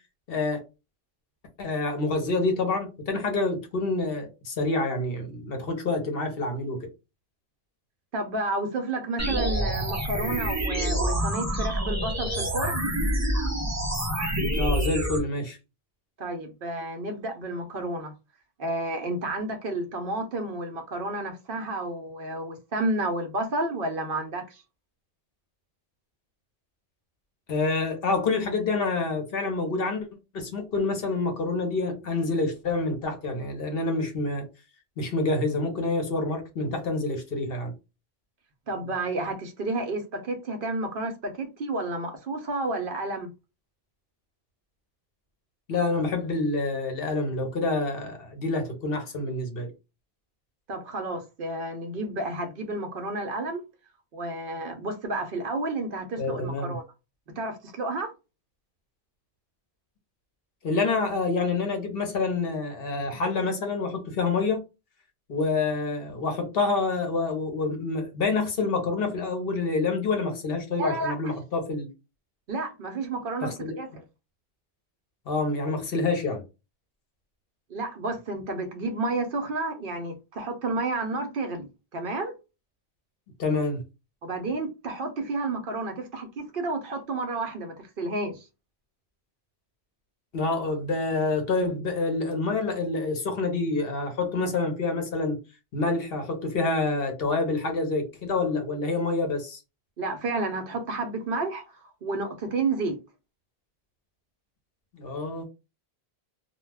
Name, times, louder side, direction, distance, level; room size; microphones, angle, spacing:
voice 1, 0.3-0.6 1.6-6.9 14.5-15.6 27.5-30.1 30.3-34.4 35.0-37.7 45.7-49.7 56.2-56.7 60.6-64.6 65.3-71.9 73.4-73.8 75.3-76.4 83.4-83.8 90.3-95.4 95.7-99.6 104.9-105.4, left 3 dB, 60° left, 0.9 m, -27 dB
voice 2, 8.1-12.8 16.2-18.1 18.6-24.6 38.7-43.3 50.7-53.6 54.1-56.8 57.4-58.1 70.8-71.4 72.5-73.9 77.7-82.3 84.2-88.5 100.0-103.0, right 2 dB, 60° right, 0.7 m, -31 dB
sound 1, 9.2-15.2, equal, 20° right, 0.5 m, -27 dB
2.3 x 2.2 x 3.3 m
omnidirectional pair, 1.1 m